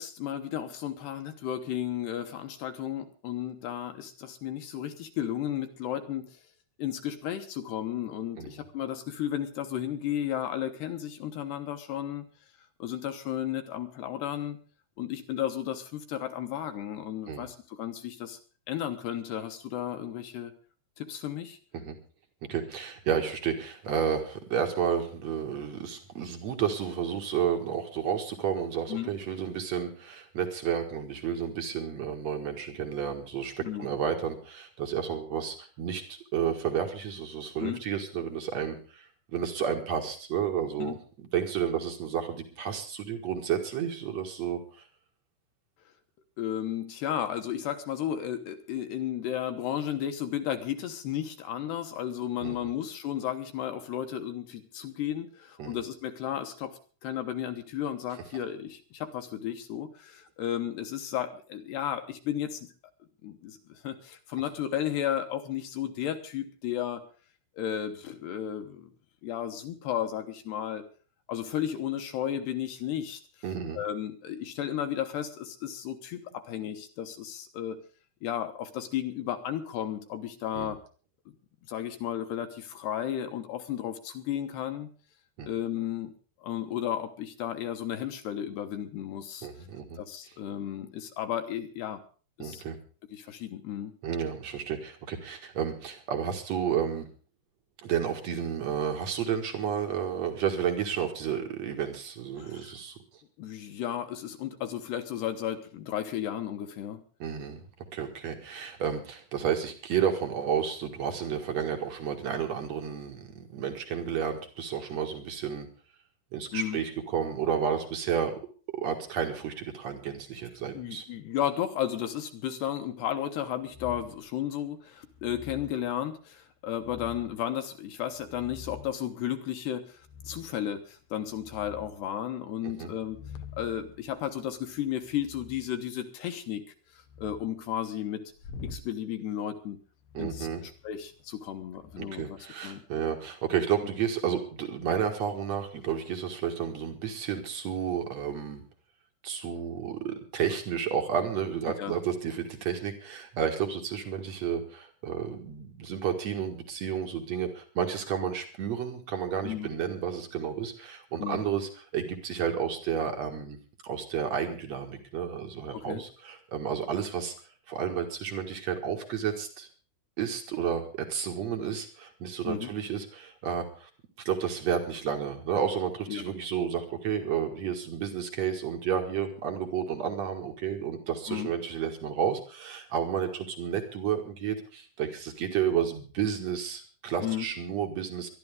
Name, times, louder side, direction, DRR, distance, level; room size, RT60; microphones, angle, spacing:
voice 1, 0.0-6.4 6.8-12.3 12.8-14.6 15.0-18.4 18.7-20.5 21.0-21.6 28.9-29.1 33.6-33.9 37.6-37.8 40.8-40.9 46.4-62.7 63.2-67.0 67.6-68.9 69.2-70.8 71.3-73.2 73.7-77.8 78.2-80.8 81.7-84.9 85.4-86.1 86.4-89.5 90.0-92.0 92.4-92.6 93.1-93.9 102.4-102.7 103.4-107.0 116.5-116.8 120.7-133.2 133.6-136.6 137.2-138.2 138.6-139.8 140.2-142.4 142.6-142.8 151.8-152.0 159.4-159.7 161.2-161.4 165.7-166.0 172.5-172.7 176.1-176.2 181.3-181.5 187.2-187.5, left 10 dB, 70° left, 7 dB, 2.8 m, -33 dB
voice 2, 22.5-44.8 52.4-52.6 55.6-55.8 73.4-73.8 80.5-80.7 85.4-85.5 89.4-90.0 92.4-92.8 94.0-97.1 97.8-103.0 107.2-107.6 107.9-115.7 116.3-118.4 118.7-121.0 132.6-132.9 140.1-140.6 142.0-148.6 149.2-163.6 163.8-167.3 167.7-169.7 170.2-173.9 174.2-188.3, right 8 dB, 70° right, 5 dB, 1.6 m, -31 dB
sound 1, 123.7-124.3 125.1-125.8 126.8-127.5 128.1-129.1 130.0-130.6 131.1-132.0 133.0-135.7 137.0-137.5 138.4-138.9 140.0-141.3 141.7-142.0, left 6 dB, 85° left, 1.9 m, -46 dB
22.5 x 12.0 x 3.6 m, 0.38 s
omnidirectional pair, 5.7 m